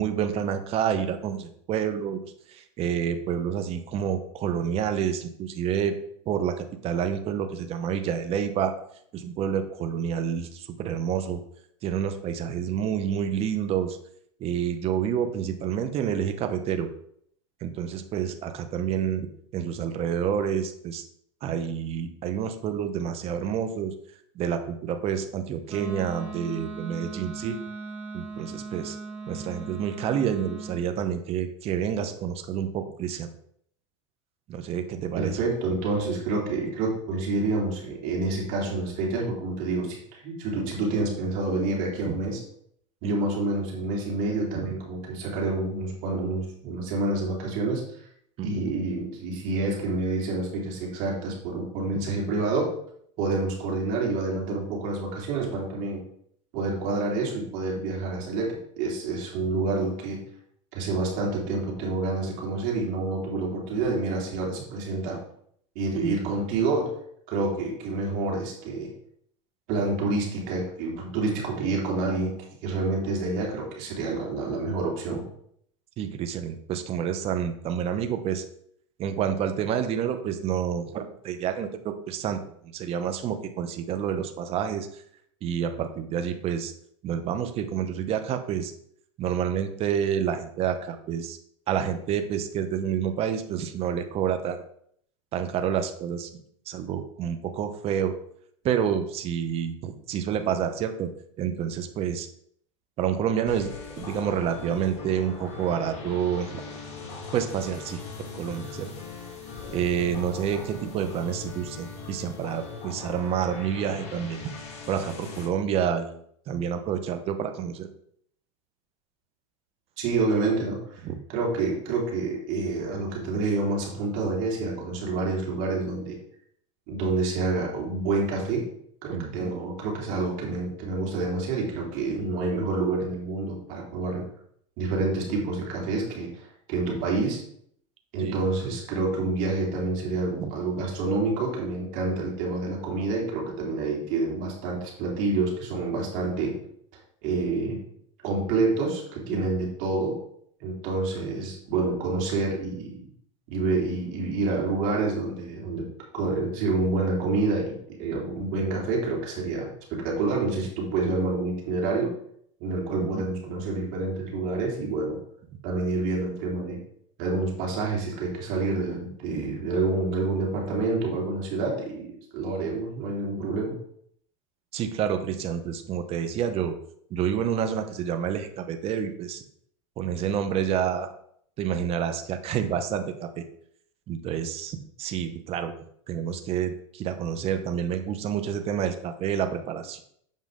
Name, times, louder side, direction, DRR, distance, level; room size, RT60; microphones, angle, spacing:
voice 1, 0.0-6.0 6.3-8.8 9.1-11.4 11.8-14.0 14.4-16.9 17.6-19.3 19.5-21.0 21.4-23.9 24.4-27.6 28.1-29.0 29.3-33.3 34.5-35.4 42.1-42.2 43.0-43.1 44.5-44.7 48.4-48.7 66.0-66.3 76.0-78.4 79.0-82.4 82.7-85.0 85.4-86.7 87.0-88.7 89.2-91.4 91.7-94.6 95.3-96.3 96.7-98.2 98.6-101.1 101.4-102.3 103.0-106.6 107.3-108.0 108.3-108.9 109.7-114.4 114.9-116.2 116.5-117.9 121.0-121.2 129.1-129.5 138.2-138.3 140.4-140.5 163.0-163.2 174.7-176.8 177.1-179.4 180.0-181.1 181.6-183.4 184.1-185.7 186.1-190.0, right 8 dB, 40° right, 7 dB, 0.9 m, -28 dB
Wind instrument woodwind instrument, 25.7-30.8, right 4 dB, 5° right, 3.3 m, -38 dB
voice 2, 35.1-42.4 43.0-47.9 48.4-52.7 53.2-56.0 56.5-60.2 60.7-65.2 65.7-66.9 67.3-68.9 69.7-72.4 72.6-75.3 120.0-121.0 121.3-126.2 126.9-128.7 129.0-134.3 134.8-137.4 138.1-146.5 147.2-147.8 148.2-150.2 150.6-153.1 153.5-155.9 156.1-162.1 162.6-165.2 165.6-166.8 167.2-172.1 172.3-173.8, right 3 dB, 55° right, -2 dB, 2.9 m, -28 dB
sound 1, 103.5-115.5, left 4 dB, 40° left, 2.0 m, -40 dB
7.5 x 5.3 x 3.7 m, 0.66 s
supercardioid pair, 125°, 16 cm